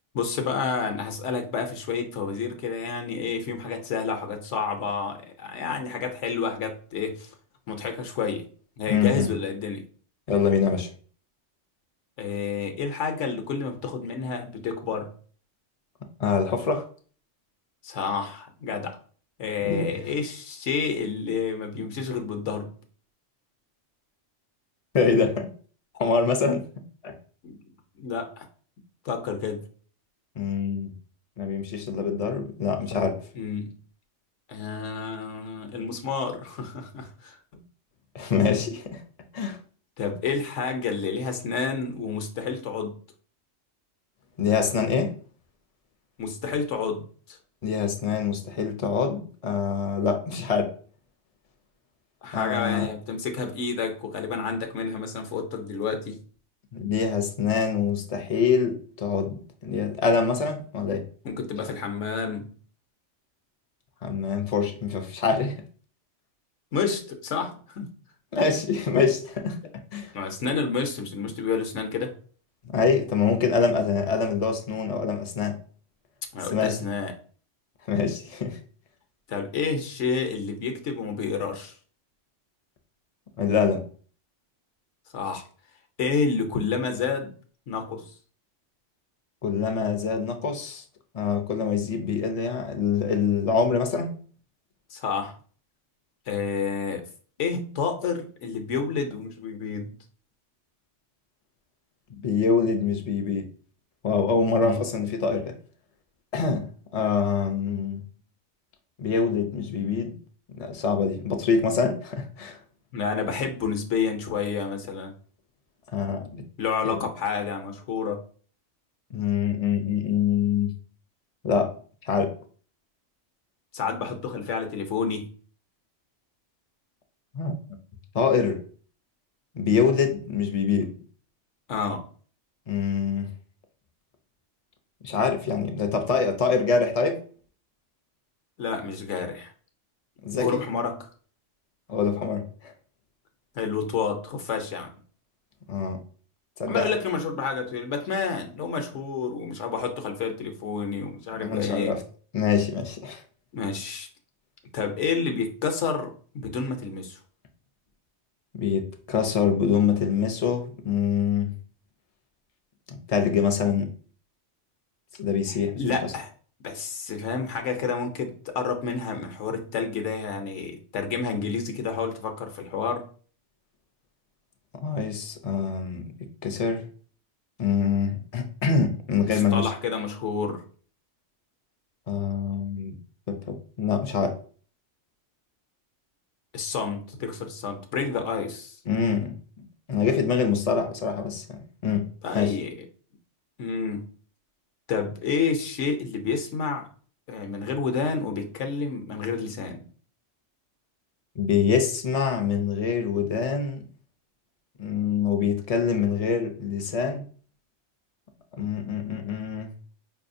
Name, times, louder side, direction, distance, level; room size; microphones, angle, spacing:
voice 1, 0.1-7.3 7.7-8.5 8.8-9.9 12.2-15.1 17.8-19.0 19.4-22.7 27.4-27.6 28.0-28.4 29.0-29.7 33.3-33.8 34.5-37.6 40.0-43.0 46.2-47.4 52.2-56.2 61.2-62.5 66.7-67.9 70.1-72.1 76.3-77.1 79.3-81.7 85.1-85.4 86.0-87.3 87.7-88.1 94.9-95.3 96.3-97.1 97.4-100.0 104.6-104.8 112.9-115.1 116.6-118.2 123.7-125.3 131.7-132.0 138.6-139.5 140.4-141.1 143.5-144.9 146.7-151.9 153.5-154.1 154.7-157.2 165.5-166.3 166.6-173.1 179.3-180.6 186.5-188.8 192.2-192.7 193.6-194.0 194.9-196.9 197.3-199.8, left 5 dB, 80° left, 1.0 m, -29 dB
voice 2, 8.9-9.3 10.3-10.9 16.2-16.9 19.6-20.0 24.9-25.5 26.0-26.6 27.0-27.1 30.4-30.9 31.4-33.2 38.1-39.0 39.3-39.6 44.4-45.2 47.6-50.7 52.3-52.9 56.7-61.1 64.0-65.6 68.3-69.6 69.9-70.1 72.7-75.6 76.5-76.8 77.9-78.6 83.4-83.8 89.4-90.8 91.1-94.1 102.1-103.5 104.0-105.6 106.3-108.0 109.0-110.1 110.5-112.6 115.9-116.4 116.8-117.0 119.1-120.7 121.4-121.7 122.0-122.3 127.3-127.6 128.1-128.6 129.5-130.9 132.7-133.3 135.0-137.2 140.2-140.6 141.9-142.7 145.7-146.0 146.6-146.9 151.4-152.0 152.3-153.2 158.5-161.5 162.9-163.9 165.2-165.9 174.7-176.1 176.4-176.9 177.6-179.7 182.1-183.0 183.3-184.4 188.9-192.1 192.3-192.6 201.4-203.8 204.8-207.2 208.6-209.7, left 6 dB, 55° left, 0.4 m, -25 dB
4.7 x 2.7 x 2.5 m
omnidirectional pair, 1.2 m